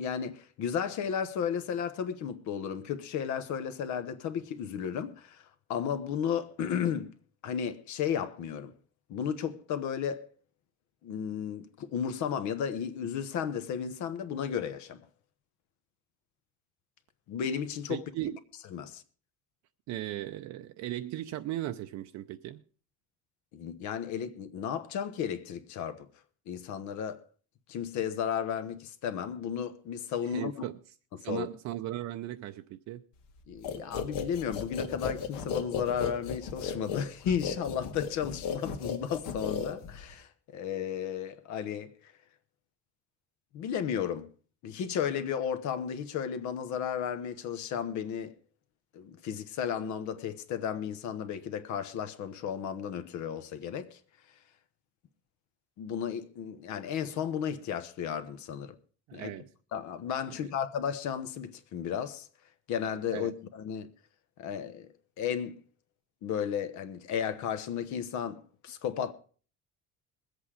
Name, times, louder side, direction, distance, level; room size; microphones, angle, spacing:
voice 1, 0.0-5.4 5.7-7.1 7.4-8.7 9.1-10.3 11.0-15.0 17.3-18.0 18.7-19.0 23.5-26.1 26.5-27.2 27.7-30.6 31.3-31.5 33.5-42.1 43.5-44.3 44.6-48.3 48.9-54.0 55.8-58.7 59.1-59.3 59.7-62.3 62.7-63.9 64.4-64.9 65.2-65.6 66.2-69.1, left 8 dB, 60° left, 1.2 m, -34 dB
voice 2, 17.9-18.4 19.9-22.6 30.2-30.8 31.2-33.0 59.1-59.5 60.3-60.5 63.1-63.3, right 13 dB, 55° right, 0.6 m, -37 dB
sound 1, 33.6-40.1, left 6 dB, 80° left, 2.0 m, -35 dB
20.5 x 8.2 x 4.9 m
cardioid pair, 165°, 32 cm